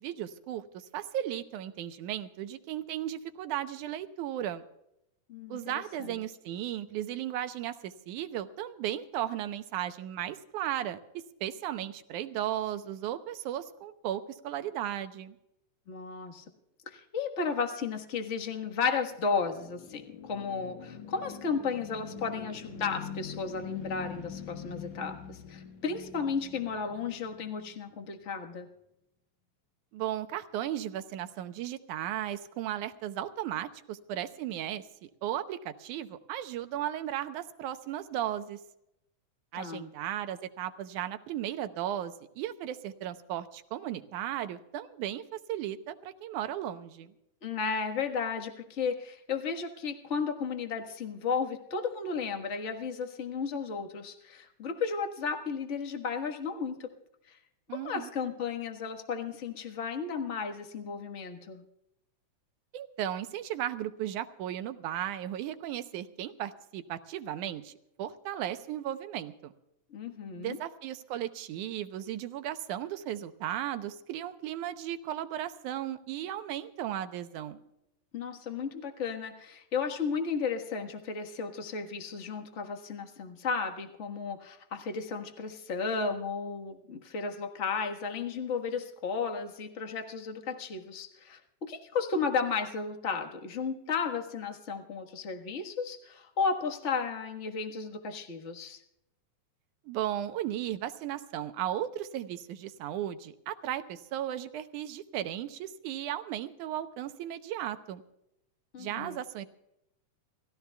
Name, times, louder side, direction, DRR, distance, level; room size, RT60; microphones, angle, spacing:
voice 1, 0.0-4.6 5.5-11.0 11.4-15.4 29.9-38.6 39.5-47.1 57.7-58.1 62.7-67.7 68.0-69.5 70.4-77.6 99.9-108.0 108.8-109.5, right 11 dB, 85° right, 10 dB, 2.3 m, -35 dB
voice 2, 5.3-6.1 15.9-16.4 16.9-28.7 39.5-39.9 47.4-56.9 57.3-57.4 57.7-61.6 69.9-70.6 78.1-98.8 108.7-109.2, left 5 dB, 40° left, 4 dB, 1.0 m, -34 dB
sound 1, 18.7-27.9, left 7 dB, 65° left, 2.6 m, -44 dB
30.0 x 15.0 x 2.3 m, 0.83 s
omnidirectional pair, 3.5 m